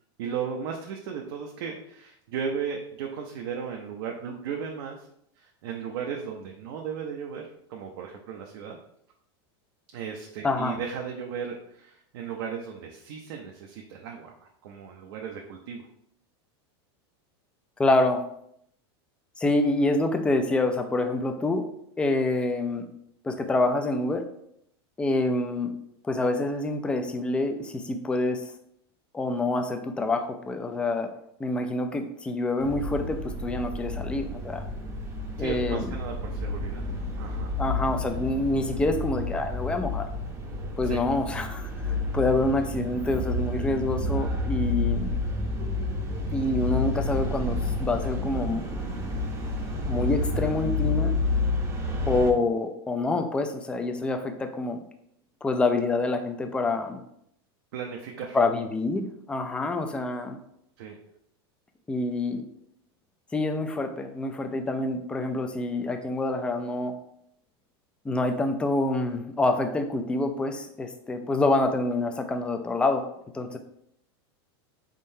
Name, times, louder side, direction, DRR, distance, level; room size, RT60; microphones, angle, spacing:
voice 1, 0.2-5.1 5.4-8.8 9.9-15.9 35.4-37.5 40.8-41.0 57.7-58.4 60.8-61.0, right 7 dB, 65° right, 1 dB, 0.6 m, -36 dB
voice 2, 10.4-10.8 17.8-18.2 19.4-21.6 22.0-22.9 23.2-24.2 25.0-25.7 26.0-28.5 29.1-31.1 31.4-34.6 35.4-35.9 37.6-40.1 40.8-45.2 46.3-49.3 49.9-51.1 52.0-54.8 55.4-57.0 58.3-60.4 61.9-62.4 63.3-66.9 68.0-73.0 73.3-73.6, left 2 dB, 10° left, 6 dB, 0.3 m, -27 dB
sound 1, 32.6-52.3, left 2 dB, 20° right, 0.7 m, -30 dB
4.2 x 3.7 x 2.6 m, 0.73 s
supercardioid pair, 150°, 13 cm